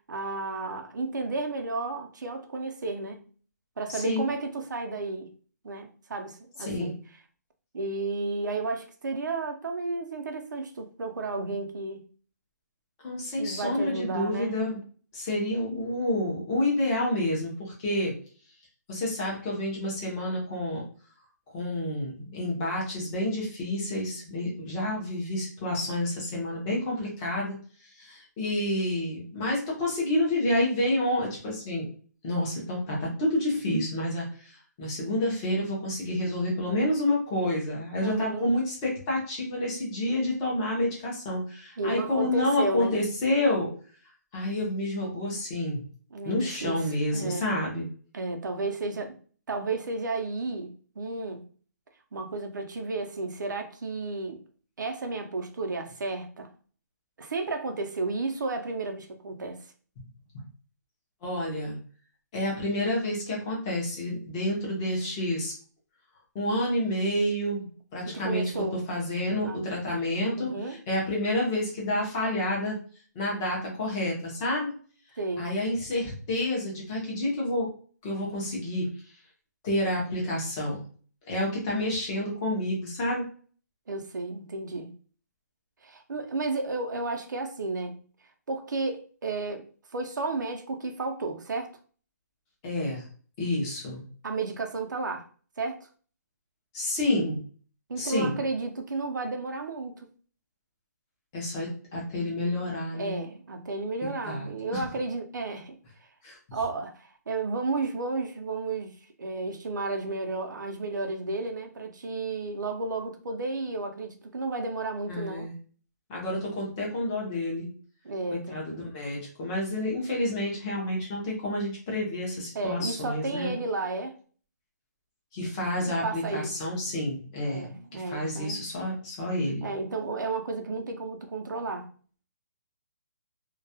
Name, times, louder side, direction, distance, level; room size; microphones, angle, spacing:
voice 1, 0.1-3.2 3.8-5.3 5.6-7.0 7.7-12.0 13.4-14.5 38.0-38.5 41.8-42.9 46.1-46.8 47.1-47.5 48.1-49.2 49.5-51.4 52.1-54.4 54.8-56.5 57.2-59.6 68.0-68.8 69.4-69.7 70.4-70.8 75.2-75.5 83.9-84.9 85.8-88.0 88.5-89.6 89.9-91.7 94.2-95.2 95.6-95.8 97.9-100.0 102.5-105.8 106.5-115.5 118.0-118.8 122.5-124.1 125.9-126.6 127.5-128.6 129.6-131.9, right 3 dB, 85° right, 0.5 m, -32 dB
voice 2, 3.9-4.3 6.7-6.9 13.0-14.8 15.1-18.1 18.9-20.8 21.5-27.6 28.0-31.9 32.2-43.7 44.3-45.8 46.2-47.9 61.2-61.8 62.3-65.5 66.3-68.5 68.9-72.8 73.1-74.7 75.4-77.7 78.0-78.9 79.6-80.8 81.3-83.2 92.6-93.0 93.4-94.0 96.7-97.4 98.0-98.4 101.3-103.2 104.0-104.8 106.2-106.6 115.1-115.5 116.1-117.7 118.3-123.5 125.3-129.6, left 1 dB, 15° left, 0.5 m, -29 dB
2.2 x 2.0 x 2.7 m
hypercardioid pair, 175°, 10 cm